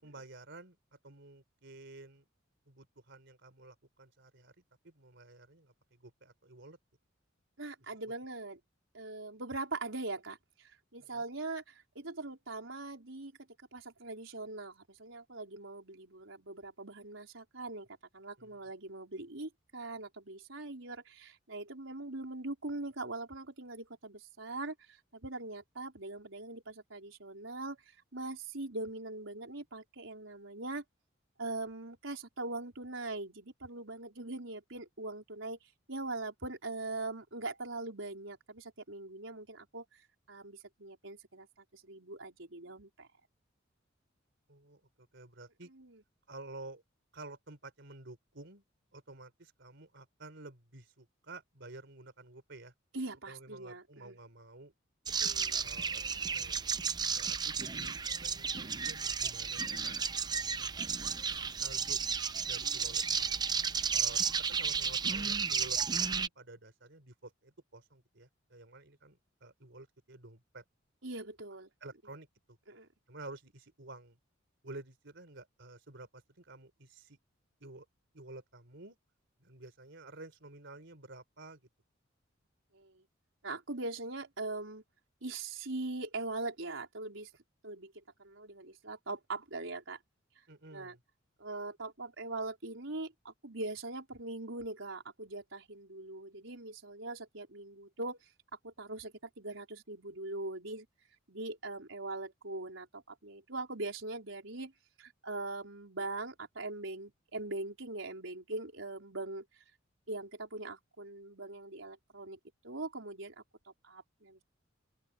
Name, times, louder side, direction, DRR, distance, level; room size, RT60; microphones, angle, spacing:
voice 1, 0.0-0.8 1.0-2.2 2.7-4.5 4.8-6.8 11.1-11.2 18.4-18.6 44.5-45.7 46.3-46.8 47.1-48.6 48.9-52.7 53.3-54.7 55.6-56.6 57.1-58.0 58.2-62.0 62.5-63.4 63.9-64.2 64.5-70.6 71.8-72.6 73.1-74.2 74.6-77.2 77.6-77.9 78.1-79.0 79.4-81.6 90.5-91.0, right 2 dB, 65° right, 4.0 m, -51 dB
voice 2, 7.6-8.6 8.9-13.3 13.7-17.9 18.1-30.8 31.4-40.0 40.3-43.1 45.7-46.0 52.9-54.2 55.2-55.7 62.6-62.9 71.0-71.7 72.7-72.9 82.7-83.0 83.4-84.8 85.2-87.3 87.6-90.0 90.4-90.5 90.7-91.0 91.4-98.3 98.6-100.9 101.3-104.7 105.0-109.6 110.1-112.4 112.6-113.4 113.8-114.4, right 2 dB, 85° right, 4.6 m, -42 dB
sound 1, 55.1-66.3, right 6 dB, 20° right, 0.6 m, -33 dB
open air
head